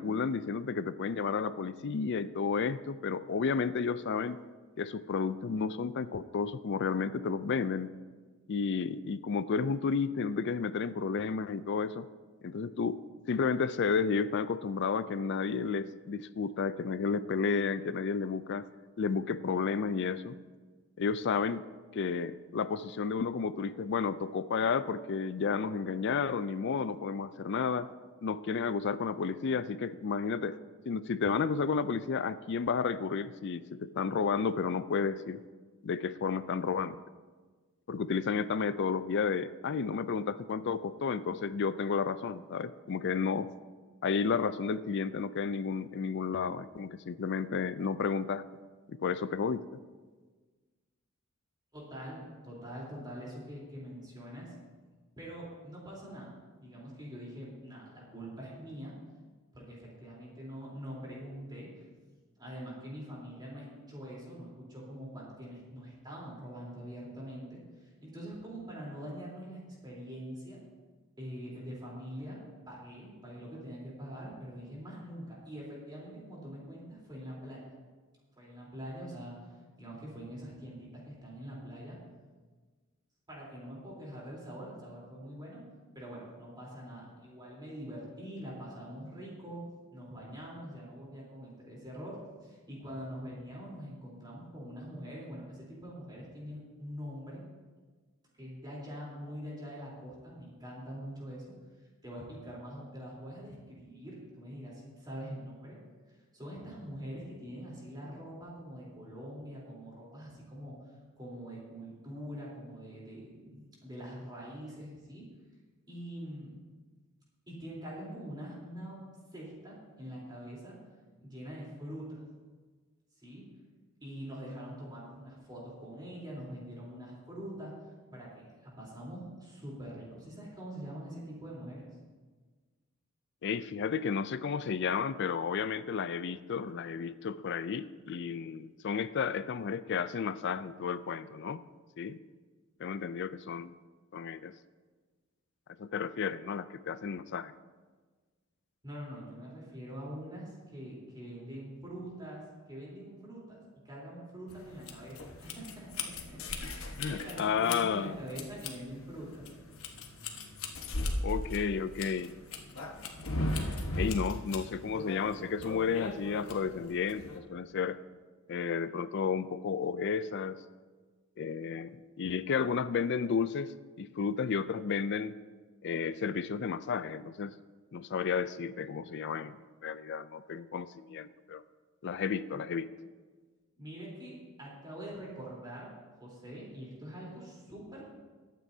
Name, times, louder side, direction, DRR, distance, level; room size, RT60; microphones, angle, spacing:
voice 1, 0.0-4.4 4.8-7.9 8.5-12.1 12.4-13.0 13.3-18.7 19.0-20.4 21.0-21.6 21.9-27.9 28.2-30.6 30.9-35.4 35.8-37.0 37.9-43.5 44.0-48.4 48.9-49.6 133.4-141.6 142.0-142.2 142.8-143.7 144.1-144.5 145.8-147.5 157.0-158.2 161.2-162.3 164.0-168.0 168.5-170.6 171.4-173.7 174.0-175.4 175.8-177.5 177.9-181.6 182.0-182.9, left 5 dB, 55° left, 15 dB, 0.4 m, -32 dB
voice 2, 51.7-54.5 55.2-56.3 56.6-58.9 59.5-61.9 62.4-70.6 71.2-72.4 72.7-77.6 78.4-79.3 79.8-82.0 83.3-85.6 86.0-89.6 89.9-97.4 98.4-101.4 102.0-105.8 106.3-110.8 111.2-115.3 115.9-116.5 117.5-119.0 119.3-120.8 121.2-122.2 123.2-123.5 124.0-127.7 128.1-131.9 148.8-152.4 152.7-153.6 153.9-159.5 183.8-188.1, equal, 20° right, -5 dB, 3.6 m, -44 dB
sound 1, 154.5-167.4, left 2 dB, 70° left, 1.3 m, -38 dB
21.5 x 9.3 x 2.8 m, 1.4 s
head